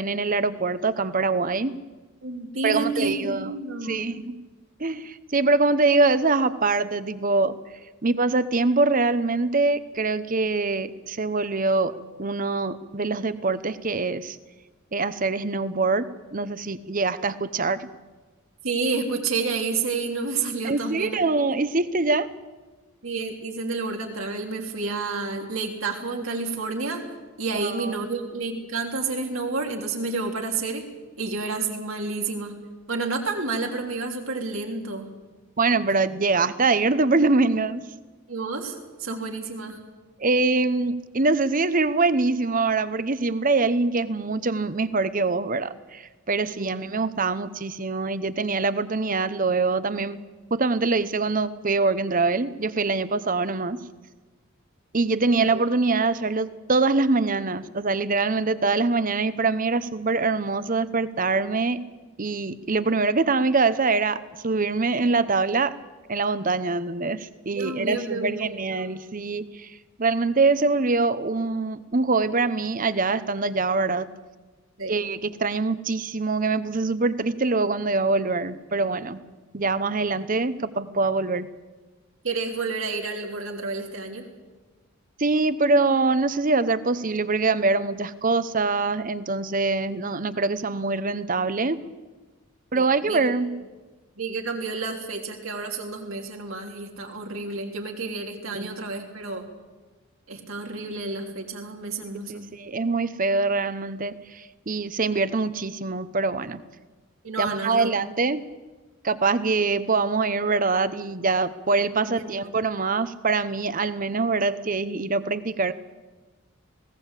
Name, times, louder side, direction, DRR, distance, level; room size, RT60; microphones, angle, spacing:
voice 1, 0.0-1.7 2.6-3.5 3.9-4.4 4.8-7.6 8.0-11.9 12.2-14.4 14.9-16.1 16.3-17.9 20.6-22.3 27.5-28.0 35.6-37.8 40.2-50.2 50.5-53.8 54.9-61.8 62.2-65.7 66.1-69.7 70.0-74.1 74.9-79.2 79.5-81.5 85.2-91.8 92.7-93.5 98.5-98.9 102.3-106.6 107.4-108.4 109.0-115.7, right 3 dB, 40° right, 14 dB, 0.9 m, -24 dB
voice 2, 2.2-4.1 18.6-21.2 23.0-27.0 27.4-30.9 31.2-32.6 32.9-35.1 38.3-39.8 46.5-46.7 55.4-55.6 67.5-68.4 74.8-75.0 82.2-84.3 92.7-93.2 94.2-99.4 100.3-102.5 107.2-107.9 112.0-112.3, right 3 dB, 75° right, 1 dB, 3.3 m, -30 dB
19.5 x 17.0 x 8.3 m, 1.3 s
head